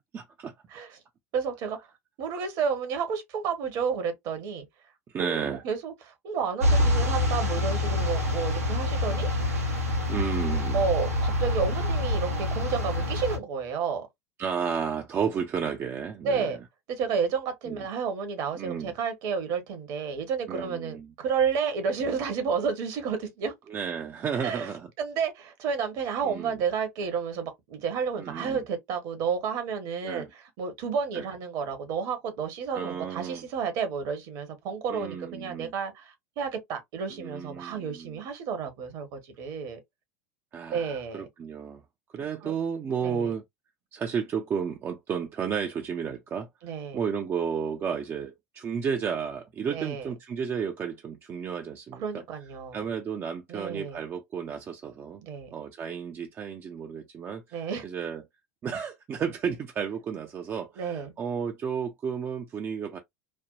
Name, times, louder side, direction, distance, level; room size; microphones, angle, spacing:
voice 1, 0.1-0.5 5.1-5.6 10.1-10.8 14.4-16.6 17.7-17.9 18.6-18.9 20.5-21.1 23.7-24.9 26.2-26.6 28.2-28.7 30.0-30.3 31.1-31.3 32.7-33.4 34.9-35.7 37.1-38.2 40.5-41.8 42.1-43.4 43.9-46.5 46.9-52.2 52.7-55.2 55.5-58.2 58.6-63.0, right 7 dB, 30° right, 0.6 m, -32 dB
voice 2, 1.3-1.8 2.2-4.6 5.2-9.3 10.7-14.1 16.2-16.6 16.9-23.5 24.4-24.7 25.0-39.8 40.7-41.3 42.2-42.5 43.0-43.3 46.6-47.0 49.7-50.1 52.0-52.8 53.5-54.0 55.2-55.5 57.5-57.8 60.8-61.1, right 6 dB, 50° right, 1.1 m, -31 dB
sound 1, 6.6-13.4, left 1 dB, 85° right, 1.2 m, -26 dB
3.4 x 2.1 x 2.5 m
hypercardioid pair, 80°, 8 cm